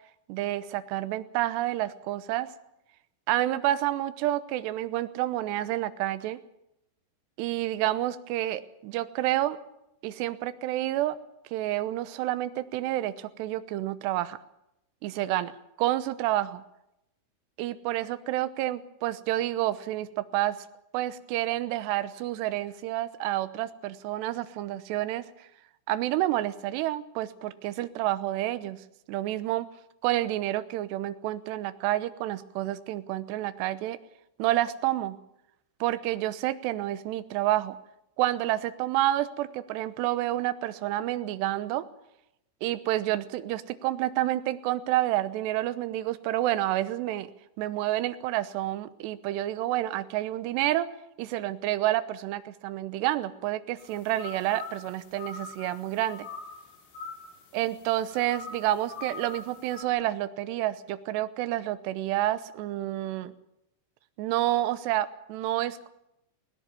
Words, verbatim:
de sacar ventaja de las cosas. A mí me pasa mucho que yo me encuentro monedas en la calle y digamos que yo creo y siempre he creído que uno solamente tiene derecho a aquello que uno trabaja y se gana con su trabajo. Y por eso creo que, pues yo digo, si mis papás pues quieren dejar sus herencias a otras personas, a fundaciones, a mí no me molestaría, pues porque es el trabajo de ellos. Lo mismo con el dinero que yo me encuentro en la calle, con las cosas que encuentro en la calle, no las tomo, porque yo sé que no es mi trabajo. Cuando las he tomado es porque, por ejemplo, veo una persona mendigando y pues yo estoy, yo estoy completamente en contra de dar dinero a los mendigos, pero bueno, a veces me, me mueve en el corazón y pues yo digo, bueno, aquí hay un dinero y se lo entrego a la persona que está mendigando. Puede que sí en realidad la persona esté en necesidad muy grande. Entonces, digamos que lo mismo pienso de las loterías. Yo creo que las loterías mmm, no, o sea, no es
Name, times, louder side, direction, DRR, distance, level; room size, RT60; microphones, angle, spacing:
voice 1, 0.3-2.5 3.3-6.4 7.4-9.6 10.0-11.2 11.5-14.4 15.0-16.6 17.6-20.6 20.9-25.5 25.9-28.8 29.1-29.7 30.0-34.0 34.4-35.2 35.8-37.8 38.2-41.9 42.6-47.3 47.6-50.9 51.2-56.3 57.5-63.3 64.2-65.9, right 14 dB, 75° right, 12 dB, 2.7 m, -29 dB
sound 1, 53.8-59.8, left 4 dB, 85° left, 6.9 m, -44 dB
21.0 x 18.0 x 7.0 m, 0.84 s
omnidirectional pair, 5.7 m